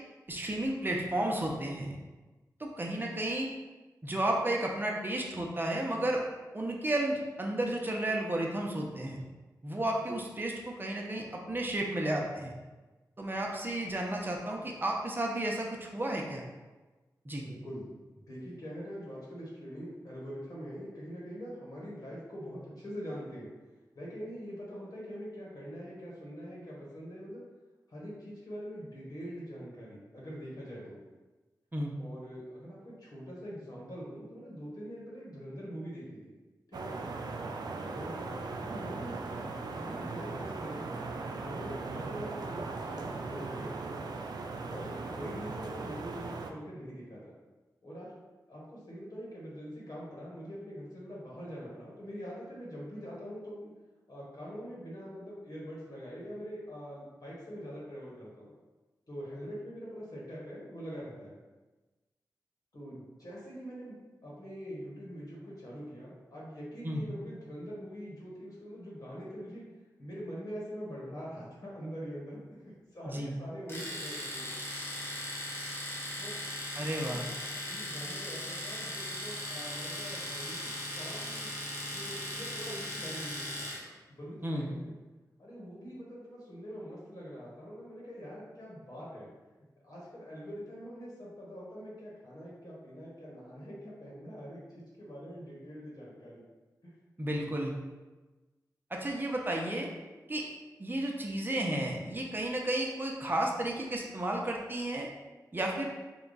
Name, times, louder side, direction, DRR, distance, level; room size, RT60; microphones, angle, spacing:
voice 1, 0.3-1.9 2.6-3.5 4.0-6.2 6.5-9.2 9.6-12.5 13.2-16.4 17.2-17.4 31.7-31.9 66.8-67.0 73.0-73.3 76.8-77.3 84.4-84.7 97.2-97.7 98.9-99.9 100.3-100.4 100.8-105.1 105.5-105.9, right 1 dB, 30° right, -1 dB, 0.7 m, -32 dB
voice 2, 17.4-23.5 23.9-27.4 27.9-31.0 32.0-36.3 36.7-37.0 37.9-43.8 44.7-47.3 47.8-48.1 48.5-53.7 54.1-58.5 59.1-61.4 62.7-69.6 70.0-74.7 76.2-76.4 77.1-77.2 77.7-81.5 81.9-83.7 84.1-84.9 85.4-89.3 89.8-96.4 96.8-96.9 97.4-97.5, equal, 60° left, -6 dB, 1.4 m, -44 dB
sound 1, 36.7-46.5, right 3 dB, 70° right, 0.3 m, -39 dB
Domestic sounds home sounds, 73.7-83.9, left 1 dB, 35° left, 1.0 m, -38 dB
3.7 x 2.2 x 3.9 m, 1.2 s
cardioid pair, 60°, 7 cm